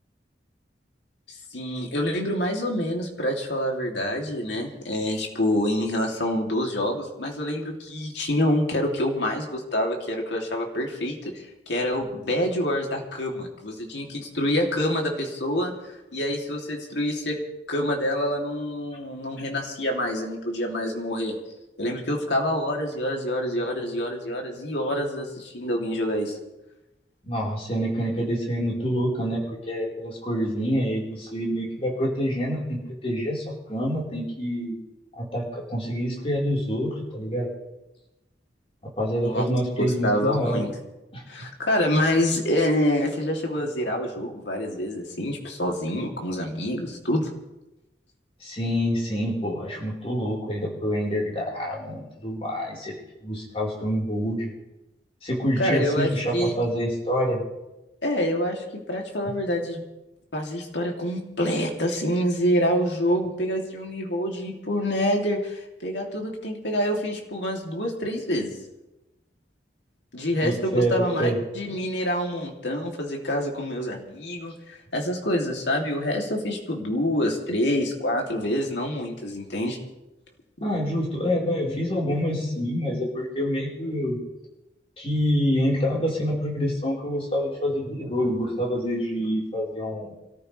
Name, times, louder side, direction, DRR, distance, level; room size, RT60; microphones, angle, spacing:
voice 1, 1.5-17.4 17.7-21.3 21.8-26.4 39.1-39.4 39.8-40.7 41.3-47.3 55.6-56.6 58.0-59.8 60.3-68.5 70.1-79.8, equal, 80° left, 0 dB, 3.1 m, -26 dB
voice 2, 27.2-34.8 35.2-37.5 38.8-40.6 41.1-41.2 48.4-53.0 53.2-54.5 55.2-57.4 70.4-71.4 80.6-84.2 85.0-90.1, equal, 35° left, -3 dB, 4.6 m, -27 dB
26.5 x 14.5 x 3.4 m, 0.99 s
head